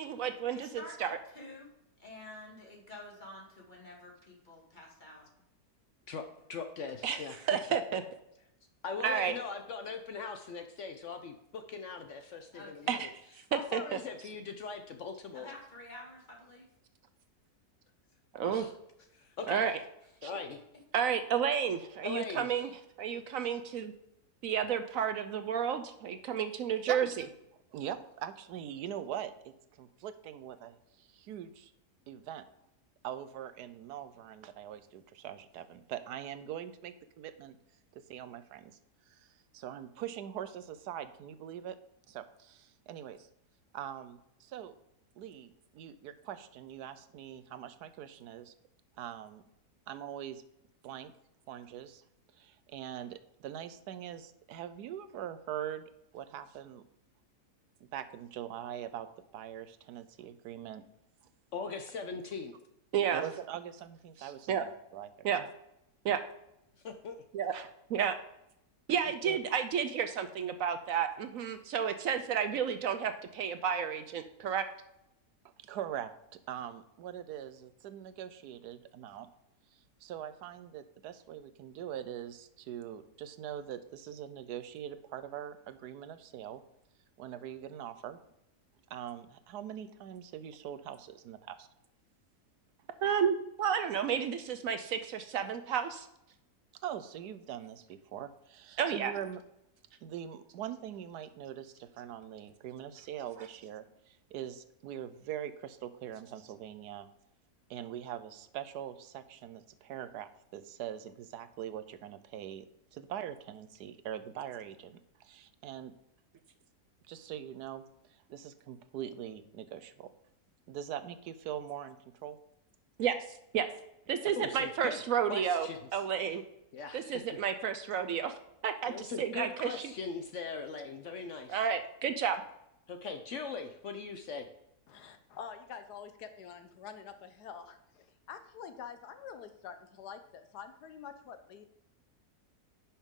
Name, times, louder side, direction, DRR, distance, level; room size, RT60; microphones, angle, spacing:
voice 1, 0.0-0.7 1.0-1.1 7.0-7.2 7.5-8.0 9.0-9.3 12.9-13.1 13.5-13.8 18.3-18.6 19.5-19.7 20.2-20.3 20.9-22.7 23.0-23.9 24.4-27.1 62.9-63.2 64.5-64.6 65.2-65.4 66.0-66.2 67.3-68.1 68.9-74.6 93.0-96.1 98.8-99.1 123.0-123.7 124.1-125.7 125.9-126.4 126.9-128.4 128.6-129.7 131.5-132.4, right 8 dB, 65° right, 9 dB, 0.9 m, -31 dB
voice 2, 0.5-0.9 1.2-1.7 2.0-5.3 12.5-13.0 15.3-16.7, left 1 dB, 30° left, -2 dB, 2.2 m, -49 dB
voice 3, 6.5-7.4 8.8-13.1 13.5-15.5 18.4-18.7 19.1-19.6 20.2-20.6 22.0-22.7 61.5-62.5 66.8-67.2 124.3-125.0 125.3-125.9 126.7-127.4 128.9-131.6 132.9-134.4, left 5 dB, 60° left, 6 dB, 0.9 m, -40 dB
voice 4, 26.9-27.3 27.7-31.7 32.1-32.4 33.0-37.6 37.9-38.8 39.1-39.3 39.5-41.8 42.1-43.3 43.7-44.7 45.2-48.5 49.0-49.4 49.9-50.4 50.8-51.1 51.5-52.0 52.3-56.8 57.8-59.1 59.3-60.8 63.1-65.1 65.4-65.5 69.2-69.4 75.6-79.3 79.7-86.6 87.2-88.2 88.9-91.7 96.8-99.4 100.0-107.1 107.7-112.7 112.9-115.9 117.1-117.8 118.1-120.1 120.7-122.4, right 10 dB, 90° right, 12 dB, 1.2 m, -43 dB
voice 5, 134.9-141.7, left 7 dB, 90° left, 10 dB, 1.4 m, -47 dB
10.0 x 5.8 x 3.7 m, 0.83 s
omnidirectional pair, 1.7 m